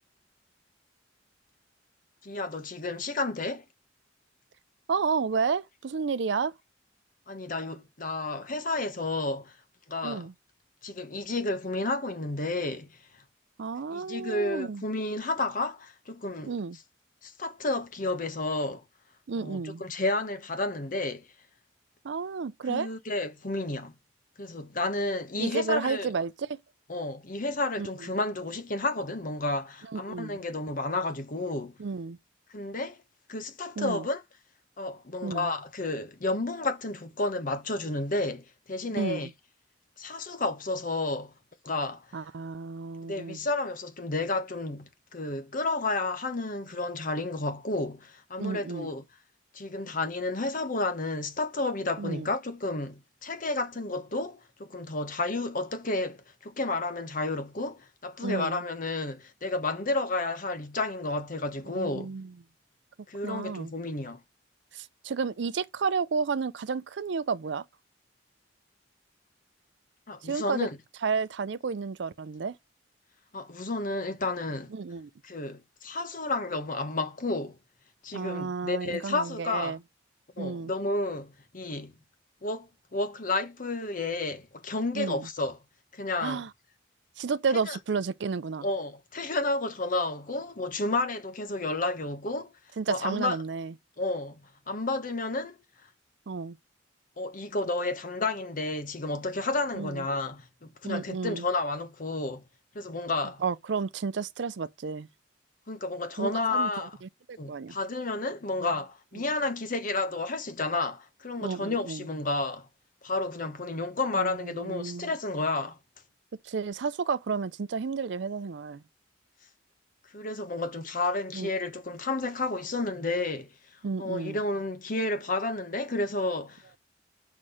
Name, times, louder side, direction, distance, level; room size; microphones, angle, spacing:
voice 1, 2.2-3.6 7.3-9.5 9.9-10.3 10.8-12.9 13.9-16.5 17.2-18.8 19.4-21.2 22.7-23.9 24.4-26.1 26.9-31.7 32.5-33.0 33.3-34.2 34.8-39.3 40.0-41.3 41.6-42.1 43.1-49.0 49.5-62.1 63.1-64.2 70.1-70.8 73.3-74.7 75.2-77.6 78.0-79.8 80.4-81.9 82.4-85.6 85.9-86.4 87.7-87.8 88.6-92.5 92.9-93.4 94.0-94.4 94.7-95.6 97.2-102.4 102.7-103.4 105.7-106.9 107.4-112.7 113.0-115.8 120.1-123.5 124.0-126.6, left 2 dB, 45° left, 1.1 m, -31 dB
voice 2, 4.9-6.5 10.0-10.3 13.6-14.8 16.5-16.8 19.3-19.8 22.0-22.9 25.4-26.6 27.8-27.9 29.9-30.4 31.8-32.2 33.8-34.1 35.2-35.5 38.9-39.3 42.1-43.4 48.4-48.9 52.0-52.3 58.2-58.6 61.7-62.3 63.2-63.7 64.7-67.6 70.2-70.7 71.0-72.6 74.7-75.1 78.1-79.8 80.4-80.7 84.9-85.3 86.2-86.5 87.2-88.7 92.8-93.7 96.3-96.6 99.7-100.0 100.8-101.4 103.4-105.1 106.2-106.7 107.3-107.7 111.4-112.1 114.1-115.1 116.4-118.8 121.3-121.5 123.8-124.4, right 5 dB, 65° right, 0.5 m, -31 dB
6.1 x 4.4 x 4.9 m
head